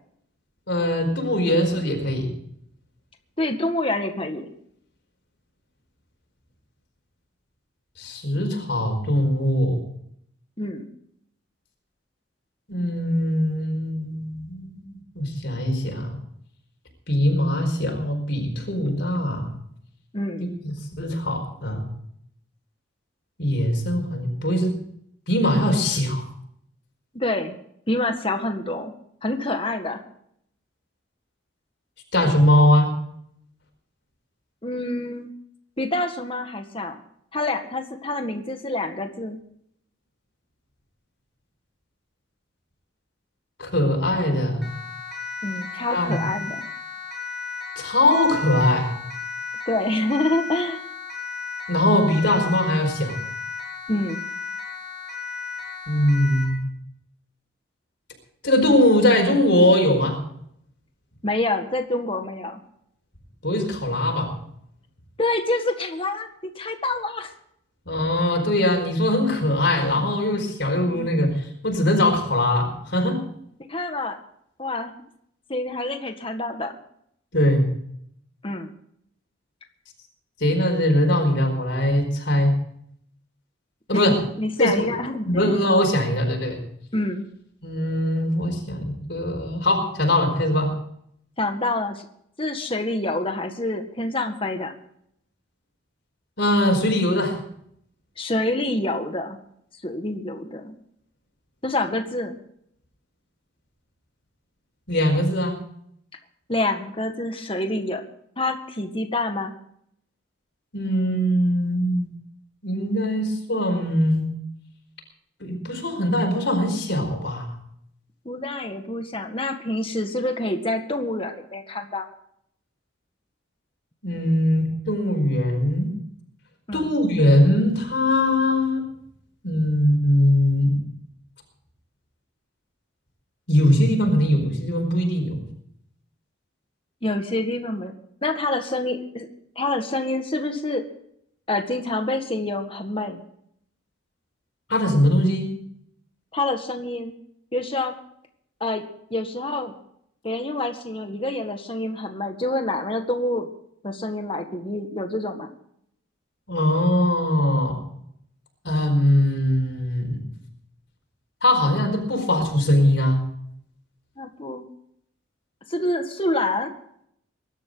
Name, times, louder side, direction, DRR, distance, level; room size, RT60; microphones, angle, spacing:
voice 1, 0.7-2.3 8.0-9.8 12.7-16.1 17.1-19.4 20.6-21.9 23.4-24.7 25.3-26.2 32.1-32.9 43.6-44.7 45.9-46.2 47.8-48.9 51.7-53.2 55.9-56.5 58.4-60.2 63.4-64.3 67.9-73.2 77.3-77.7 80.4-82.6 83.9-84.2 84.6-84.9 85.3-86.6 87.6-90.7 96.4-97.4 104.9-105.6 110.7-112.1 112.6-114.3 115.4-117.5 124.0-125.9 126.7-128.9 129.4-130.8 133.5-135.4 144.7-145.5 156.5-157.8 158.6-160.2 161.4-163.2, left 1 dB, 60° left, 2 dB, 4.8 m, -21 dB
voice 2, 3.4-4.5 10.6-10.9 20.1-20.5 27.1-27.6 27.9-28.9 29.2-30.0 34.6-35.3 35.8-36.9 37.3-39.4 45.4-46.6 49.6-50.8 53.9-54.2 61.2-62.6 65.2-67.3 70.8-71.1 73.7-74.2 74.6-74.9 75.5-76.7 78.4-78.7 83.9-85.5 86.9-87.2 91.4-92.0 92.4-94.7 98.2-99.4 99.8-100.7 101.6-102.3 106.5-108.0 108.4-109.5 118.2-122.1 126.7-126.9 137.0-137.9 138.2-139.3 139.5-140.8 141.5-143.2 146.3-147.1 147.5-147.9 148.6-148.8 149.1-149.7 150.2-153.5 153.8-155.5 164.2-164.6 165.7-166.7, left 2 dB, 25° left, 5 dB, 1.8 m, -27 dB
Siren, 44.6-56.6, left 5 dB, ahead, 5.5 m, -35 dB
23.0 x 12.5 x 3.9 m, 0.69 s
head